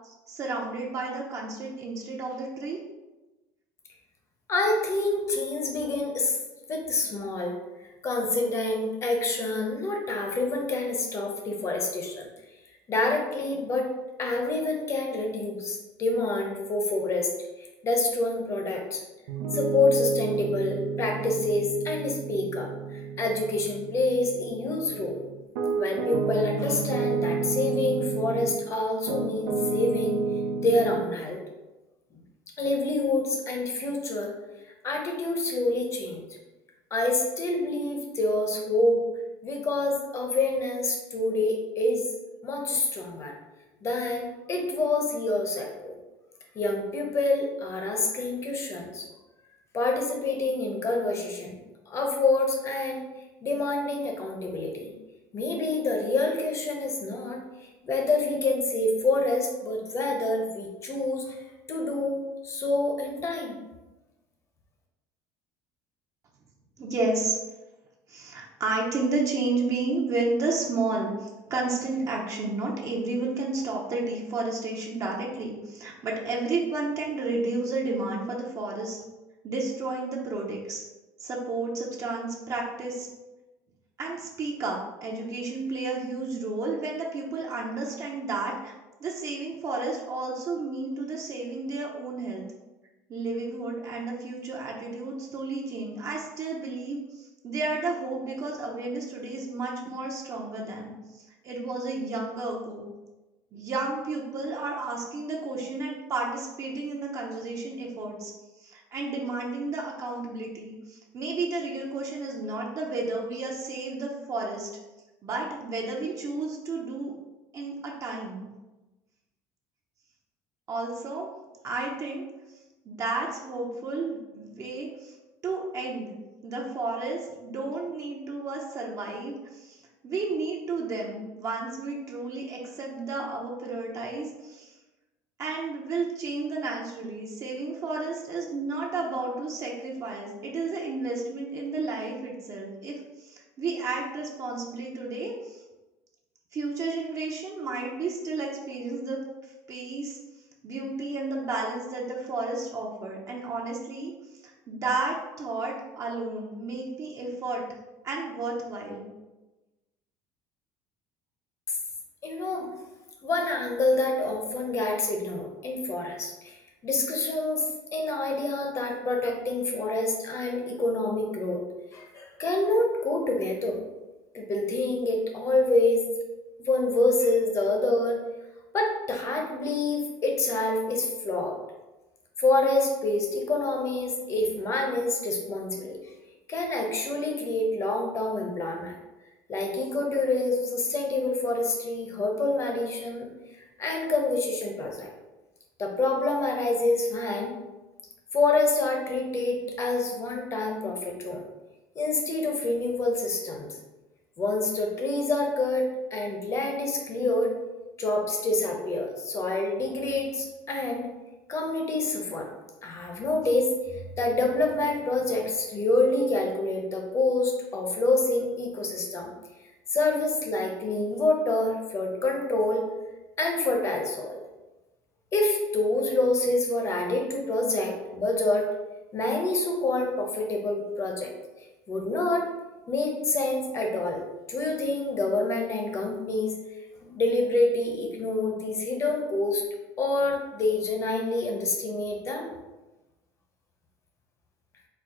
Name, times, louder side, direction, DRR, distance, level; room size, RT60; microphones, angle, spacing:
voice 1, 0.0-2.8 66.8-67.4 68.1-79.0 79.4-80.8 81.2-83.1 84.0-88.7 89.0-92.4 93.1-102.8 103.5-108.3 108.6-114.7 115.2-117.2 117.5-118.5 120.7-121.3 121.6-122.3 122.8-125.2 125.4-126.1 126.4-134.7 135.4-145.6 146.5-149.2 149.7-150.2 150.6-154.1 154.7-157.6 158.0-159.1, right 3 dB, 40° right, -1 dB, 0.6 m, -32 dB
voice 2, 4.5-6.4 6.7-12.3 12.9-13.9 14.2-17.3 17.6-19.0 19.5-25.2 25.8-30.2 30.6-31.4 32.6-34.3 34.6-36.2 36.9-39.0 39.4-42.0 42.4-43.3 43.8-45.9 46.5-49.1 49.7-51.6 51.9-53.0 53.4-54.9 55.3-63.6 161.7-161.8 162.2-162.7 163.2-167.7 167.9-171.6 171.9-173.8 174.3-176.0 176.6-178.2 178.7-181.5 182.4-186.0 186.5-188.9 189.5-195.1 195.8-197.5 198.3-201.4 201.9-203.8 204.4-207.5 208.0-211.1 211.5-212.5 212.8-219.3 219.9-222.8 223.4-224.4 225.3-228.7 229.1-231.3 231.9-232.5 232.9-234.2 234.5-236.5 237.0-239.6 240.0-242.5, left 2 dB, 35° left, 2 dB, 0.8 m, -27 dB
Piano, 19.3-28.6 29.1-31.1, right 5 dB, 90° right, 0.5 m, -30 dB
4.4 x 2.0 x 3.6 m, 1.1 s
supercardioid pair, 110°, 8 cm